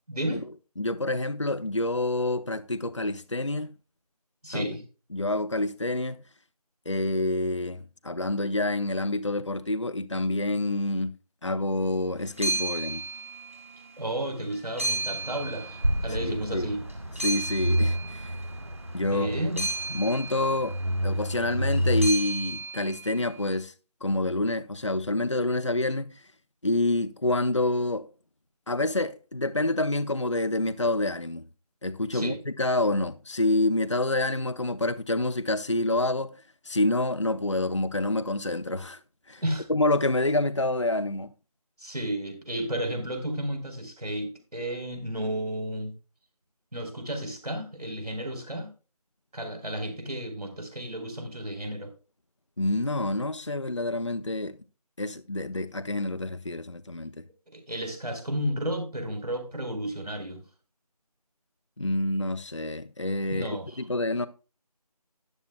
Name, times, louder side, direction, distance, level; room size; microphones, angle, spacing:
voice 1, 0.1-0.4 4.4-4.8 14.0-16.8 19.0-19.6 19.9-20.0 32.1-32.4 39.4-39.7 41.8-45.9 46.7-48.7 49.3-51.9 57.5-60.4 63.3-63.8, right 1 dB, 75° right, 4.4 m, -32 dB
voice 2, 0.8-3.7 4.5-4.7 5.1-6.2 6.9-11.1 11.4-13.0 16.1-16.7 17.2-18.4 18.9-19.7 19.9-20.8 21.0-23.7 24.0-26.2 26.6-28.1 28.7-31.5 31.8-36.3 36.6-39.0 39.3-39.4 39.7-41.3 52.6-54.6 55.0-57.2 61.8-64.3, left 2 dB, 50° left, 0.6 m, -27 dB
sound 1, 12.2-13.9 14.2-16.5 16.9-23.4, right 2 dB, 20° right, 2.1 m, -34 dB
sound 2, 15.2-22.1, equal, 45° right, 0.8 m, -30 dB
13.0 x 11.0 x 2.3 m
figure-of-eight pair, 180°, 20 cm